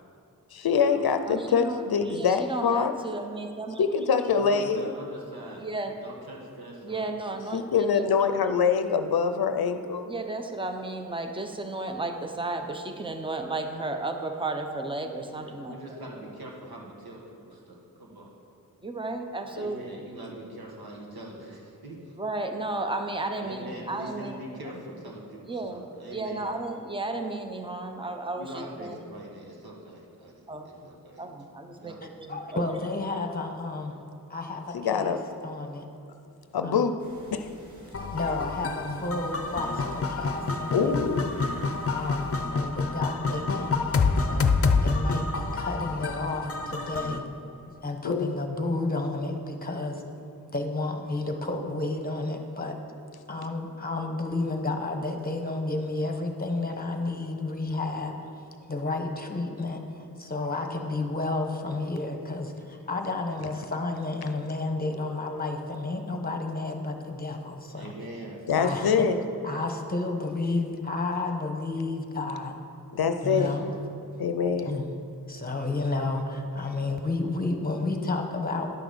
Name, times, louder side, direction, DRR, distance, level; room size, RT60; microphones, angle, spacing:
voice 1, 0.5-2.9 3.8-4.9 7.5-10.1 34.7-35.2 36.5-36.9 37.3-37.5 40.7-41.4 48.0-48.3 68.5-69.2 72.9-73.5 74.2-74.8, left 6 dB, 90° left, 8 dB, 0.6 m, -24 dB
voice 2, 1.3-3.8 5.6-6.0 6.8-8.2 10.1-16.0 18.8-19.8 22.2-24.4 24.7-24.8 25.5-29.0 30.5-30.9 31.2-32.6, right 2 dB, 15° right, 5 dB, 0.7 m, -34 dB
voice 3, 4.3-7.1 9.3-9.4 15.2-17.2 17.5-18.3 19.5-22.1 23.3-25.4 25.7-26.5 28.3-31.2 31.7-32.6 67.7-68.4 73.2-73.8, right 1 dB, 85° right, -2 dB, 1.6 m, -43 dB
voice 4, 32.0-33.9 34.3-35.2 35.4-35.9 36.6-36.9 38.0-40.9 41.9-44.5 44.8-50.0 50.5-52.8 53.3-58.2 58.7-67.9 68.6-69.1 69.4-72.5 73.2-73.7 74.6-74.9 75.3-78.7, left 2 dB, 25° left, 4 dB, 1.1 m, -31 dB
sound 1, 37.0-42.5, right 1 dB, 55° right, 1.8 m, -49 dB
Intro Synth, 37.9-47.2, left 4 dB, 40° left, 0.6 m, -28 dB
10.5 x 6.0 x 6.9 m, 2.6 s
wide cardioid pair, 85°, 36 cm